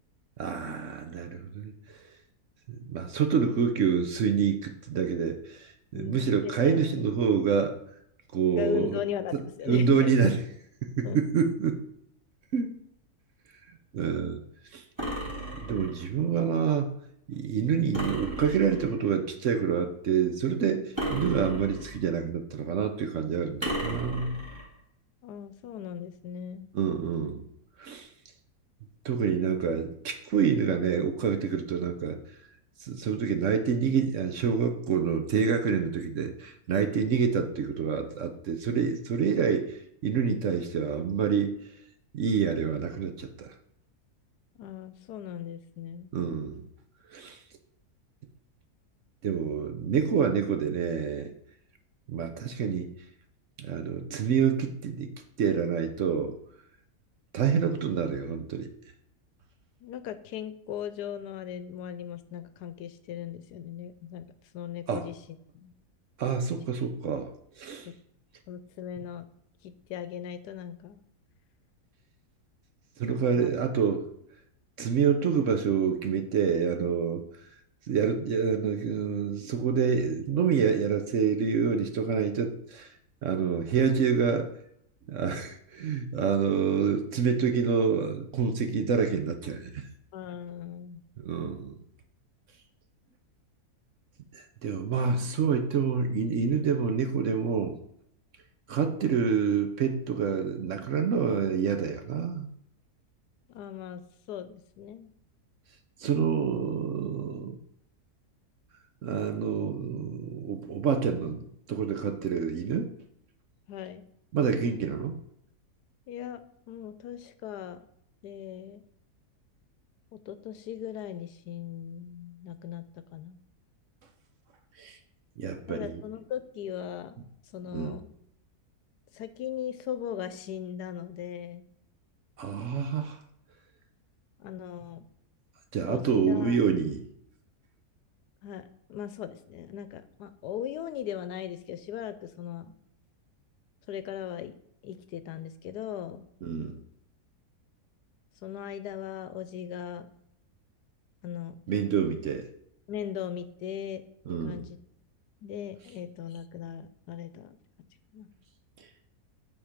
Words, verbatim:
ああ、なるほどね。まあ、外の空気を吸いに行くってだけで、むしろ飼い主の方が、が運動こにはなってますよう、運ね。動になる。うん。うん、でも自分はまあ、犬に追っかけられたことがちっちゃい頃あって、それで犬があんまり好きじゃなくなったのかなっていう感じがあるんだよな。ああ、そうなんですね。うんうん。特になんかちっこい犬がね、追っかけてくるとなんか、そその時泣いて逃げ、あ小学校の低学年の時で泣いて逃げたっていうことがああって、それ、それ以来犬に対してはあんまりいいあれはなくなっちゃった。ああ、そうなんですね。うん。でも猫は猫でね、まあ確かにあの爪を切って切ってやらないと大変なことになるよ、本当に。なんか健康上のあれもあります。なんか関係してるんですよね。ねなんかその猫自あ、身ああ、そっかそっか。でその爪の切ってあげないとなんかその代わり、ああと、爪を研ぐ場所を決めて、あの、やる、や、あの、そこでのみや、やらせるようにしとかないと、あの、部屋中が、あ、あの、爪研ぎの痕跡だらけになっちゃうね。あーうん。でもまあ、そうは言っても、い犬でも猫でも、飼ってるペットが亡くなるのは嫌だよな。あー、まあそうですね。その、あの、お、おばあちゃんのところで飼ってる犬、はい。まだ元気なの？いや、もう確か、えー、一昨年ぐらいに死ん、亡くなったかな。やっぱり。ただその時は、そうん。の、先に祖母が死んだので、ああ、あの、じゃあ、後を追うよう娘は、に。はい、まあそうですね。なんか、まあ、追うようにではないですけど、しばらくその、それからはい生きてたんですけど、うん。その間は、おじが、あの、面倒見て。面倒を見てって感じうん。で、えっと、亡くなられたって感じかな。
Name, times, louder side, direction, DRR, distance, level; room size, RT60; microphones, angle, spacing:
voice 1, 0.4-2.0 2.7-7.7 8.3-9.0 9.7-10.4 10.8-11.8 12.5-12.7 13.9-14.4 14.7-14.8 15.5-16.9 17.3-24.4 26.7-27.4 27.8-28.1 29.0-32.2 32.8-41.5 42.1-43.5 46.1-46.7 47.1-47.4 49.2-51.3 52.1-52.9 53.6-55.1 55.4-56.3 57.3-58.7 64.9-65.0 66.2-67.3 67.6-67.9 73.0-74.1 74.8-77.2 77.9-82.9 83.2-84.5 85.1-89.9 91.2-91.8 94.3-97.8 98.7-102.5 106.0-107.6 109.0-112.9 114.3-115.2 124.8-125.0 125.4-126.0 127.7-128.0 132.4-133.2 135.7-137.0 146.4-146.8 151.7-152.5 154.3-154.6, right 6 dB, 60° right, 7 dB, 0.9 m, -27 dB
voice 2, 5.9-7.1 8.5-10.1 11.0-11.2 25.2-26.7 44.6-46.1 59.8-64.3 64.5-65.2 65.5-65.7 67.8-67.9 68.5-69.3 69.6-71.0 73.3-73.5 90.1-91.0 103.5-105.1 113.7-114.0 116.1-117.9 118.2-118.8 120.1-123.4 125.7-127.2 127.5-128.1 129.1-131.7 134.4-135.1 135.8-136.6 138.4-142.7 143.9-144.5 144.8-146.3 148.4-150.1 151.2-151.6 152.9-154.0 154.3-154.8 155.4-157.6 158.1-158.3, left 9 dB, 90° left, 12 dB, 1.2 m, -38 dB
sound 1, 15.0-16.0 17.9-19.0 21.0-22.1 23.6-24.7, right 1 dB, 15° right, 1.5 m, -34 dB
8.7 x 3.7 x 4.9 m, 0.73 s
omnidirectional pair, 1.7 m